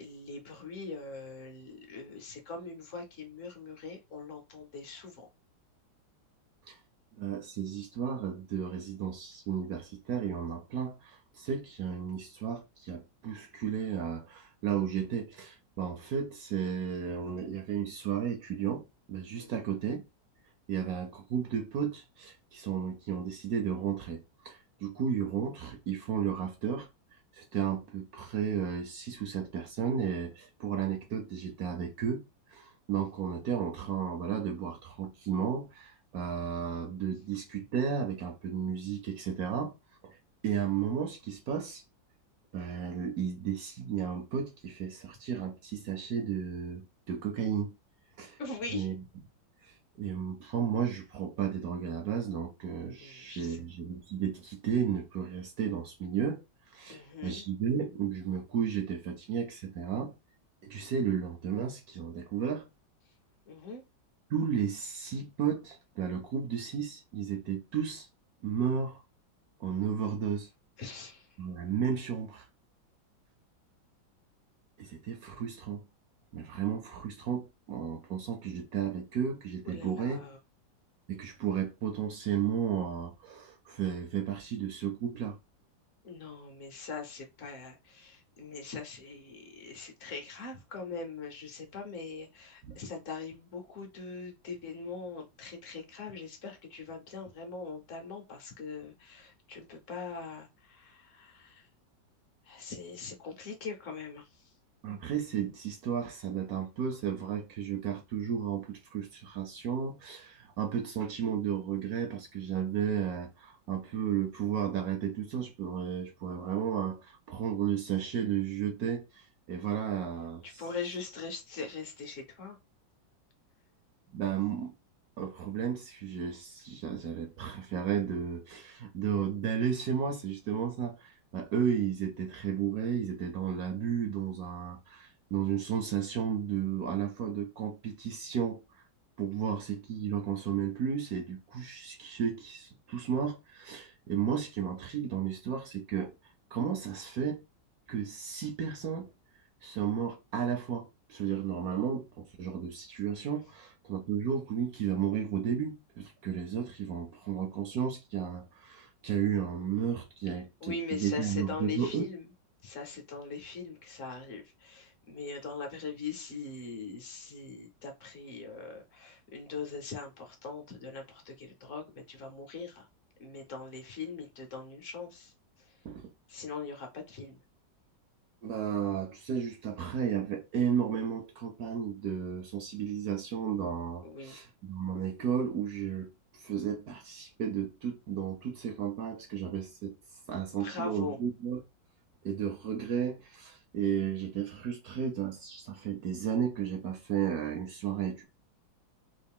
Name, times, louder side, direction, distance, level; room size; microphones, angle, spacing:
voice 1, 0.0-5.3 19.4-19.5 48.4-48.9 53.0-53.6 56.9-57.5 63.0-63.2 63.5-63.8 70.8-71.4 79.6-80.4 86.0-101.7 102.4-104.6 120.4-122.6 160.3-162.3 162.6-172.9 173.2-175.9 176.3-177.4 184.0-184.4 190.6-191.2, left 4 dB, 55° left, 0.9 m, -41 dB
voice 2, 7.2-20.0 20.7-26.9 27.3-32.2 32.5-39.7 40.0-40.2 40.4-41.8 42.5-47.7 48.2-48.4 48.7-48.9 49.6-56.4 56.7-60.1 60.6-62.7 64.3-68.1 68.4-69.0 69.6-70.5 71.4-72.5 74.8-75.8 76.3-80.2 81.1-85.4 92.6-92.8 104.8-120.4 124.1-124.7 125.2-138.6 139.2-146.1 146.5-147.4 147.9-149.1 149.6-162.0 175.8-176.1 178.4-190.0 190.3-191.6 192.2-198.2, right 8 dB, 70° right, 0.9 m, -33 dB
3.1 x 2.6 x 3.5 m
omnidirectional pair, 2.0 m